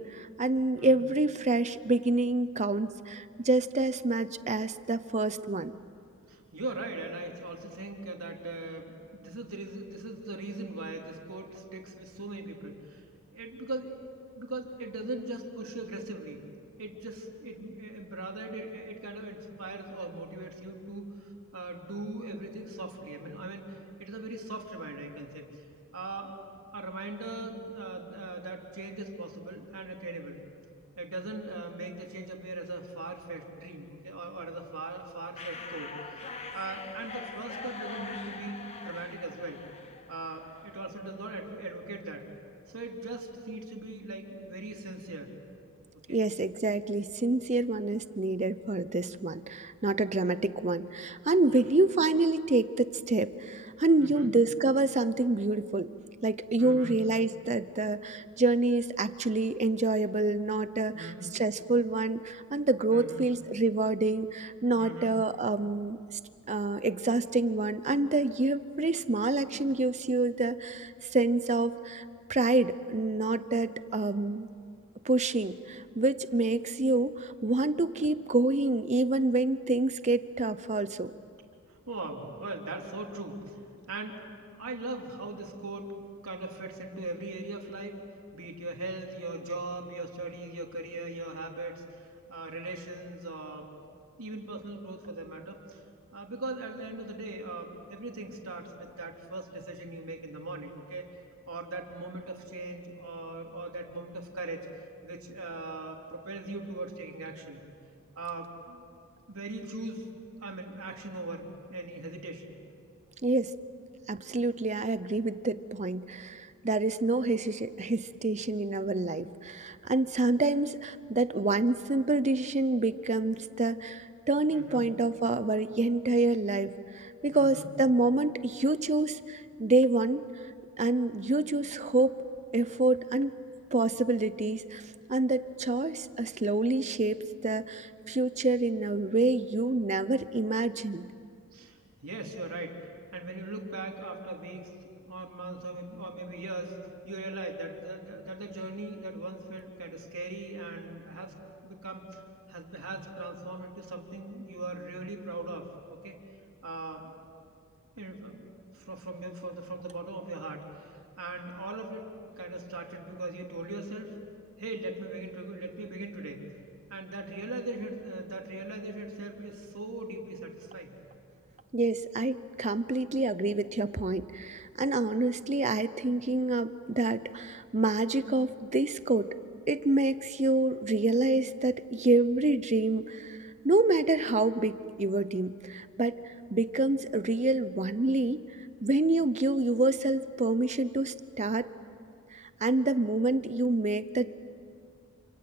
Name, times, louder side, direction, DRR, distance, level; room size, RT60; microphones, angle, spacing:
voice 1, 0.0-5.7 46.1-55.9 56.2-66.0 66.5-72.0 72.3-74.5 75.0-81.1 113.2-113.5 114.1-130.2 130.8-132.2 132.5-133.3 133.7-141.1 171.7-179.3 179.7-188.4 188.8-191.7 192.3-194.3, right 2 dB, 30° right, 14 dB, 0.8 m, -27 dB
voice 2, 6.3-13.0 13.3-16.4 16.8-25.5 25.9-26.3 26.7-30.4 31.0-39.6 40.1-42.3 42.7-45.3 45.9-46.2 51.4-51.6 54.0-54.3 56.6-57.0 60.9-61.3 62.9-63.3 64.8-65.1 81.7-83.6 83.9-84.2 84.5-85.9 86.2-88.0 88.3-93.7 94.2-95.8 96.1-101.1 101.5-104.7 105.0-107.6 108.1-108.8 109.3-110.1 110.4-112.6 124.5-124.9 127.3-127.7 141.5-144.7 145.0-151.3 151.6-152.2 152.5-156.2 156.6-157.1 158.0-158.5 158.7-164.2 164.6-166.4 166.9-171.0, right 2 dB, 80° right, 1 dB, 3.1 m, -39 dB
sound 1, 35.4-40.9, left 4 dB, 30° left, 1.2 m, -43 dB
28.0 x 26.5 x 7.9 m, 2.3 s
head